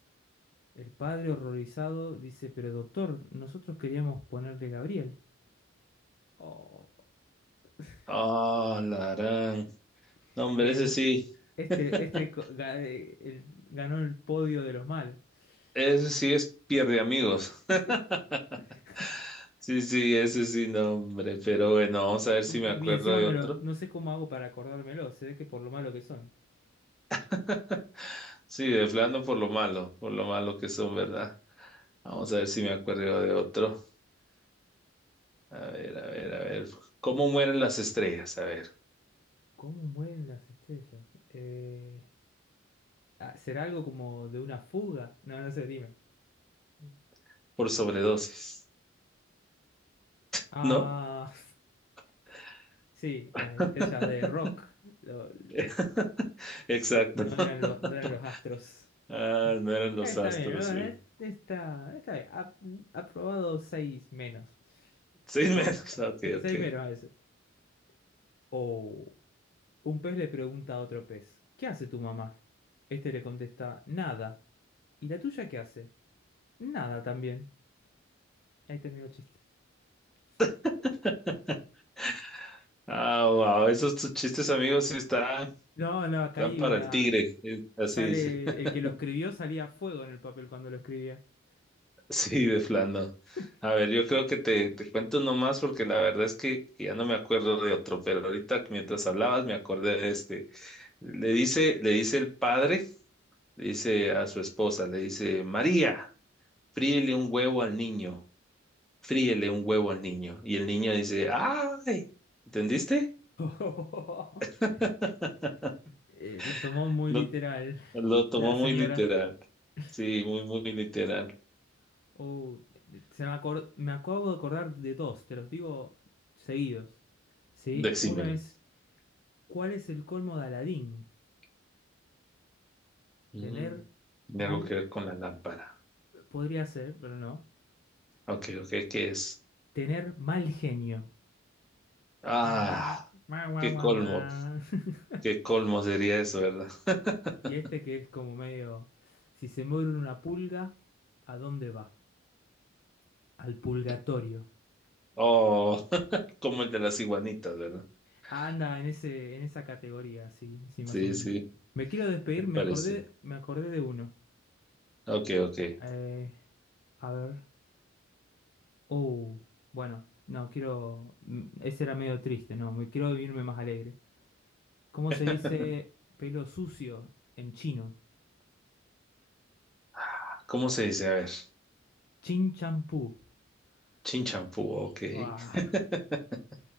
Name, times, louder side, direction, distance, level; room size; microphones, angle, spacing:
voice 1, 0.8-5.1 6.4-6.9 7.8-8.1 10.3-10.9 11.6-15.7 17.7-17.8 18.7-19.1 22.5-26.3 39.6-41.0 41.3-42.0 43.2-45.9 50.5-51.5 53.0-54.6 55.0-55.5 57.2-58.9 60.0-64.9 65.5-65.7 66.4-67.0 68.5-69.1 69.8-72.4 72.9-74.4 75.0-75.9 76.6-77.5 78.7-79.2 85.8-87.1 87.9-91.2 93.4-93.5 113.4-114.4 116.2-118.0 118.3-119.0 119.8-120.0 122.2-122.6 122.9-125.9 126.4-126.9 127.6-128.5 129.5-131.0 133.4-133.8 134.4-134.7 136.1-137.4 139.7-141.1 142.4-143.0 143.3-145.3 147.4-150.7 151.3-151.9 153.4-154.4 158.1-161.3 161.8-164.1 165.8-166.4 167.0-167.4 168.9-169.4 169.7-173.9 174.9-175.8 176.2-177.1 177.4-177.9 182.2-183.1 185.1-185.7, left 4 dB, 50° left, 0.4 m, -36 dB
voice 2, 8.1-9.6 10.4-11.2 15.7-18.0 19.0-23.6 27.3-31.3 31.6-31.7 32.0-33.8 35.5-36.7 37.0-38.7 46.8-46.9 47.6-48.6 50.3-50.8 52.3-52.6 53.3-53.9 55.5-56.1 56.4-57.5 58.3-58.4 59.1-60.9 65.3-66.6 80.4-81.6 82.0-82.6 82.9-85.5 86.4-88.2 92.1-93.1 93.6-102.8 103.6-106.1 106.8-108.2 109.0-112.0 112.5-113.1 114.8-115.7 116.4-116.7 117.1-117.2 117.9-119.3 120.0-121.3 127.7-128.3 133.3-133.8 134.3-135.7 138.3-139.3 142.2-143.0 143.6-144.2 145.2-147.1 155.2-157.8 158.2-158.3 160.9-161.4 162.6-162.8 165.1-165.7 179.9-181.4 184.0-185.3 185.5-186.2, right 1 dB, ahead, 0.7 m, -29 dB
4.5 x 2.9 x 3.5 m
head